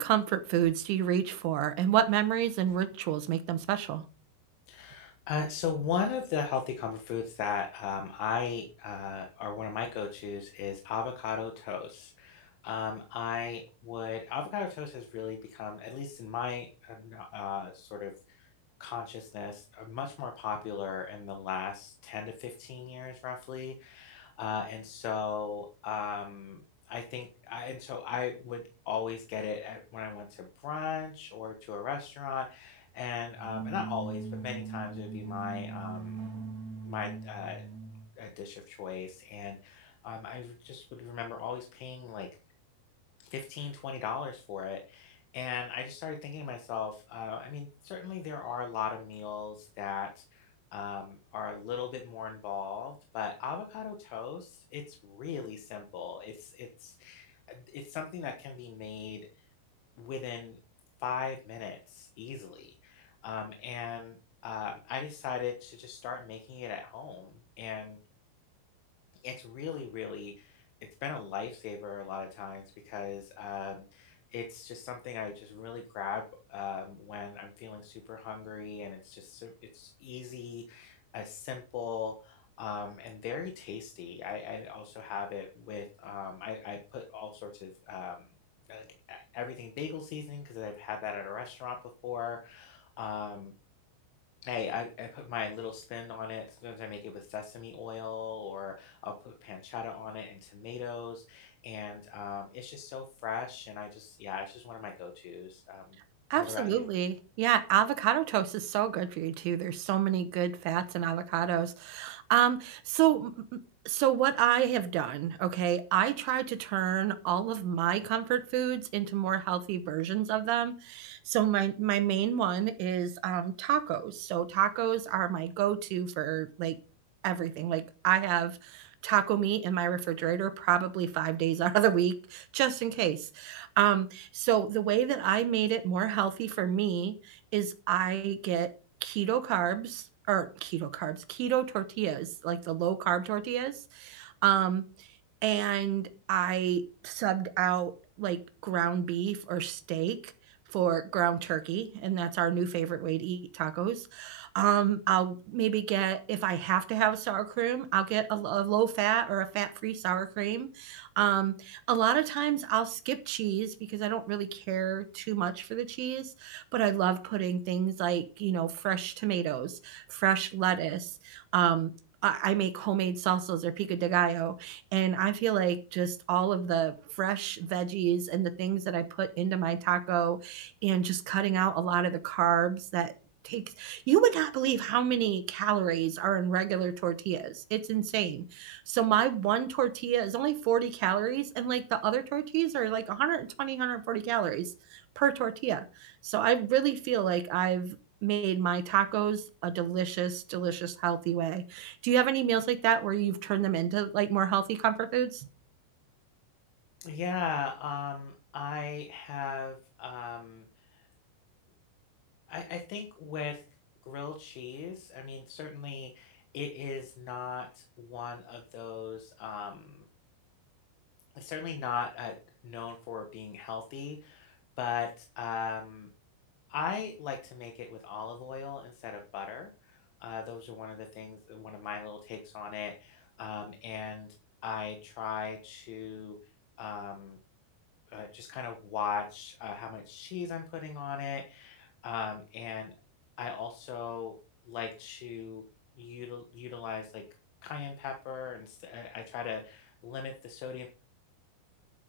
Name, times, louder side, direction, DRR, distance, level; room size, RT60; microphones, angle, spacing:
voice 1, 0.0-4.0 106.3-113.6 113.9-126.8 127.2-138.7 139.0-144.8 145.4-147.9 148.2-150.3 150.7-171.9 172.2-183.1 183.4-198.0 198.2-205.5, right 11 dB, 75° right, 12 dB, 3.4 m, -29 dB
voice 2, 4.7-18.5 18.8-26.6 26.9-36.2 36.9-37.6 38.2-42.3 43.3-59.2 60.0-60.6 61.0-64.2 64.4-67.3 67.6-68.0 69.2-70.6 71.0-76.2 76.5-88.3 88.7-91.8 92.0-93.5 94.4-106.0 106.4-106.9 207.0-210.7 210.9-211.0 212.5-213.6 214.1-220.1 221.4-222.4 222.6-226.1 226.7-234.3 234.6-236.4 236.8-237.4 238.1-242.9 243.4-244.4 244.7-245.6 246.0-247.2 247.6-250.9, left 7 dB, 75° left, 4 dB, 3.7 m, -38 dB
sound 1, 33.3-38.1, right 5 dB, 45° right, 3.3 m, -40 dB
12.0 x 8.0 x 5.2 m, 0.34 s
omnidirectional pair, 5.7 m